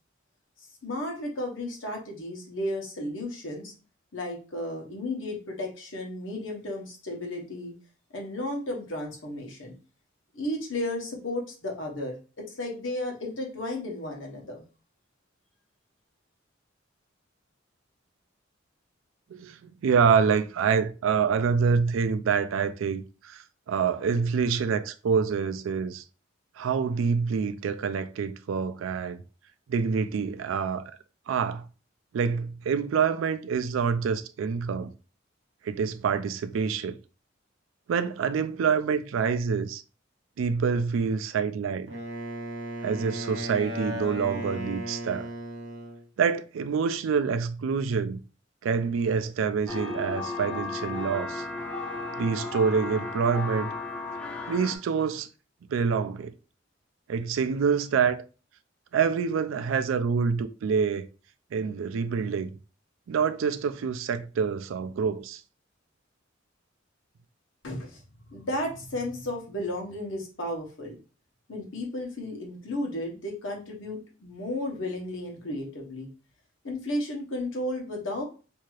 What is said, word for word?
Smart recovery strategies layer solutions like uh, immediate protection, medium term stability, and long term transformation. Each layer supports the other. It's like they are intertwined in one another. Yeah, like I uh, another thing that I think uh, inflation exposes is how deeply interconnected work and dignity uh, are. Like employment is not just income, it is participation. When unemployment rises, people feel sidelined, as if society no longer needs them. That emotional exclusion can be as damaging as financial loss. Restoring employment restores belonging. It signals that everyone has a role to play in rebuilding, not just a few sectors or groups. That sense of belonging is powerful. When people feel included, they contribute more willingly and creatively. Inflation controlled without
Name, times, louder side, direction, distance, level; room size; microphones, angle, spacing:
voice 1, 0.8-3.7 4.1-7.7 8.1-9.7 10.3-12.1 12.5-14.6 67.6-71.0 71.5-76.1 76.6-78.2, left 1 dB, 75° left, 1.0 m, -33 dB
voice 2, 19.3-26.0 26.6-29.2 29.7-30.8 31.3-31.6 32.1-34.9 35.6-37.0 37.9-39.8 40.4-42.0 42.8-45.3 46.2-48.2 48.6-51.4 52.2-53.7 54.5-55.3 55.7-56.3 57.1-58.2 58.9-61.1 61.5-62.5 63.1-65.4, right 6 dB, 85° right, 0.3 m, -26 dB
Wind instrument woodwind instrument, 41.9-46.0, equal, 65° right, 0.9 m, -36 dB
sound 1, 49.7-54.8, left 3 dB, 5° left, 0.4 m, -34 dB
2.8 x 2.4 x 3.1 m
head